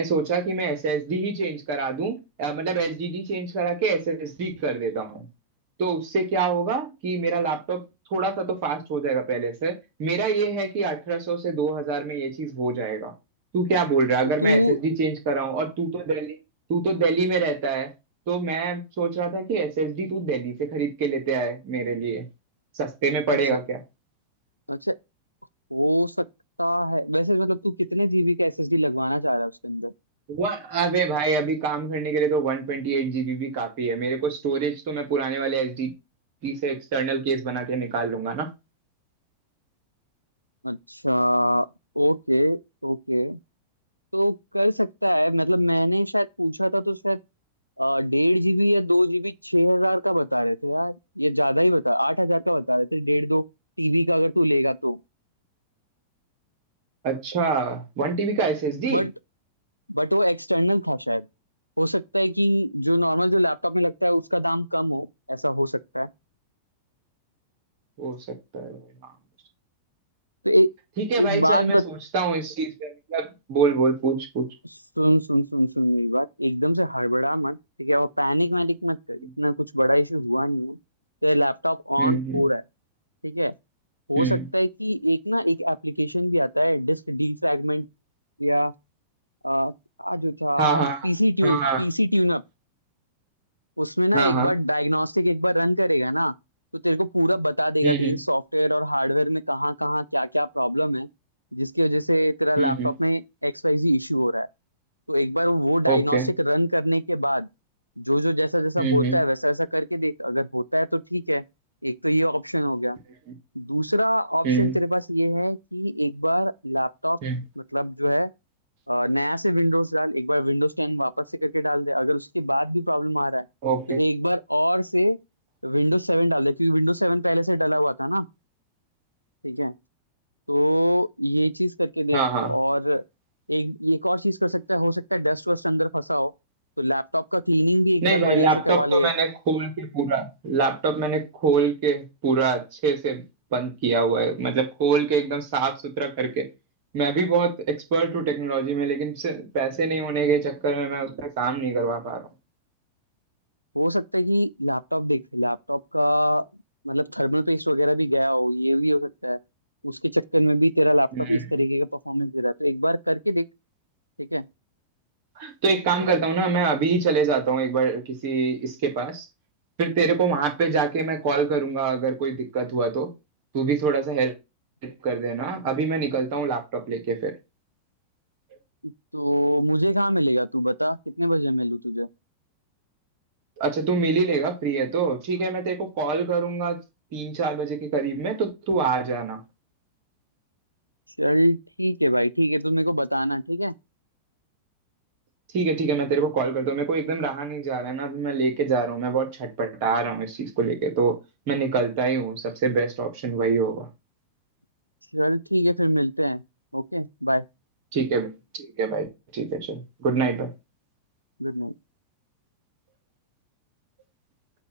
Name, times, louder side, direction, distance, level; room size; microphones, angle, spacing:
voice 1, 0.0-5.3 5.8-7.8 8.1-9.7 10.0-13.1 13.5-16.4 16.7-17.9 18.3-22.3 22.7-23.8 30.3-35.9 36.4-38.5 57.0-59.0 68.0-68.2 68.5-68.8 71.0-74.5 79.2-79.3 82.0-82.4 84.2-84.5 90.6-91.0 91.4-91.8 94.1-94.5 97.8-98.2 102.6-102.9 105.9-106.3 108.8-109.2 114.4-114.8 117.2-117.4 123.6-124.0 132.1-132.5 138.0-143.2 143.5-146.4 146.9-152.3 161.2-161.4 165.4-169.3 169.8-173.1 173.5-174.3 174.8-177.3 183.6-186.8 187.1-189.4 195.5-201.2 201.5-203.9 207.9-208.3 208.6-209.1 209.3-210.5, right 4 dB, 50° right, 2.0 m, -25 dB
voice 2, 14.4-14.8 23.3-23.6 24.7-24.9 25.7-26.3 26.6-29.9 40.6-41.7 42.0-43.4 44.1-47.2 47.8-53.4 53.8-55.0 58.9-59.1 59.9-61.3 61.8-66.1 70.4-70.7 71.2-71.8 75.0-80.8 81.2-82.6 83.2-83.5 84.1-87.9 88.4-88.7 89.4-89.7 90.0-92.4 93.8-96.3 96.7-101.1 101.5-104.5 105.1-107.5 108.0-111.4 111.8-113.0 113.6-117.2 117.6-118.3 118.9-123.5 123.9-125.2 125.6-128.3 129.4-129.7 130.5-133.0 133.5-136.3 136.8-139.1 153.8-156.4 156.8-159.4 159.8-163.5 164.2-164.5 178.8-182.1 191.2-193.7 205.1-206.4 206.7-207.4 211.4-211.7, equal, 90° right, 0.3 m, -23 dB
8.2 x 2.9 x 5.7 m
figure-of-eight pair, 90°, 0 cm